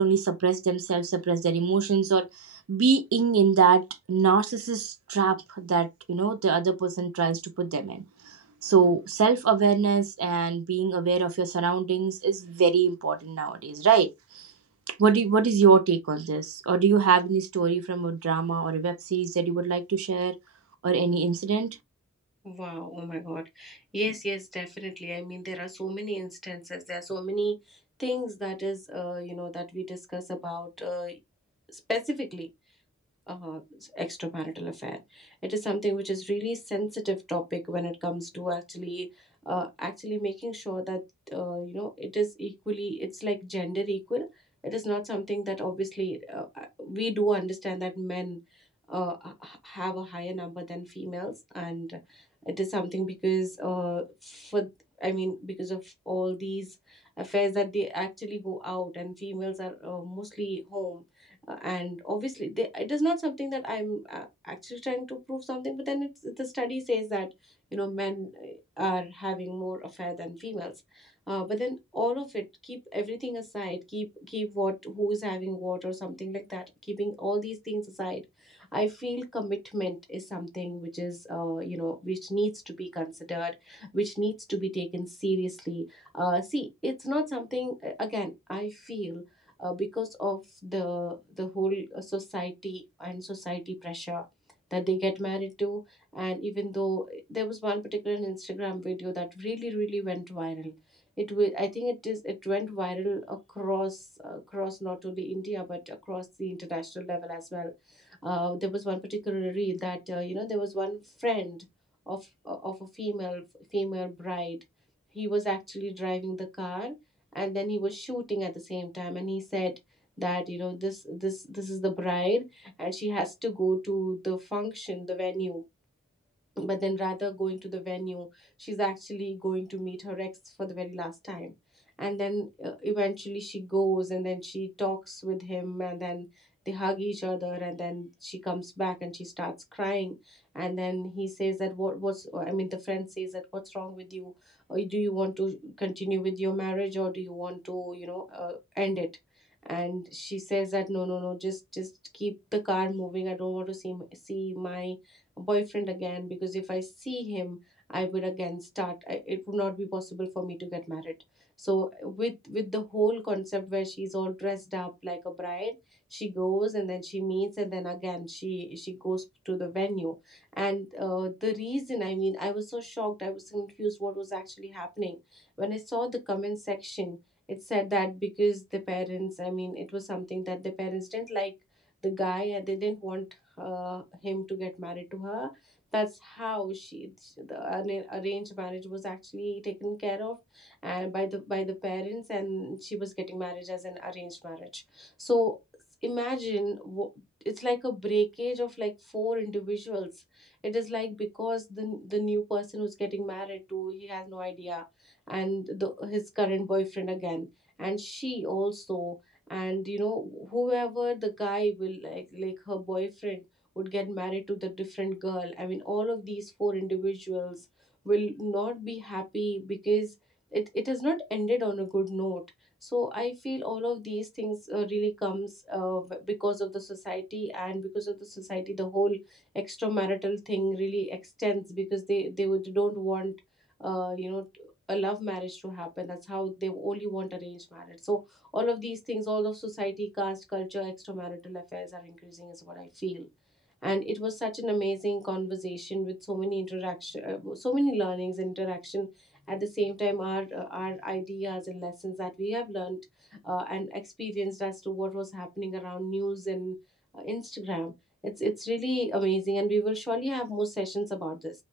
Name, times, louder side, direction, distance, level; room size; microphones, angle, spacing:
voice 1, 0.0-2.2 2.7-3.8 4.1-8.0 8.6-14.1 14.3-14.5 14.9-20.3 20.8-21.8, right 6 dB, 65° right, 0.5 m, -23 dB
voice 2, 22.4-31.2 31.7-32.5 33.3-39.1 39.5-41.0 41.3-44.3 44.6-48.4 48.9-54.7 55.0-61.0 61.5-67.3 67.7-89.2 89.6-94.2 94.7-95.8 96.1-100.7 101.2-107.7 108.2-111.6 112.1-113.4 113.7-114.6 115.1-116.9 117.3-119.7 120.2-125.6 126.6-128.3 128.6-130.3 130.6-131.5 132.0-136.3 136.7-144.3 144.7-149.1 149.7-155.0 155.4-157.6 157.9-161.1 161.6-165.7 166.1-177.2 177.5-181.5 182.0-183.3 183.6-185.5 185.9-195.6 196.0-197.1 197.4-200.1 200.4-204.8 205.3-207.5 207.8-209.2 209.5-213.4 213.8-217.6 218.0-220.1 220.5-222.4 222.8-233.4 233.8-238.2 238.5-243.3 243.8-249.1 249.5-253.0 253.4-256.7 257.1-257.9 258.2-261.5, right 1 dB, ahead, 1.1 m, -32 dB
3.2 x 3.0 x 4.2 m
head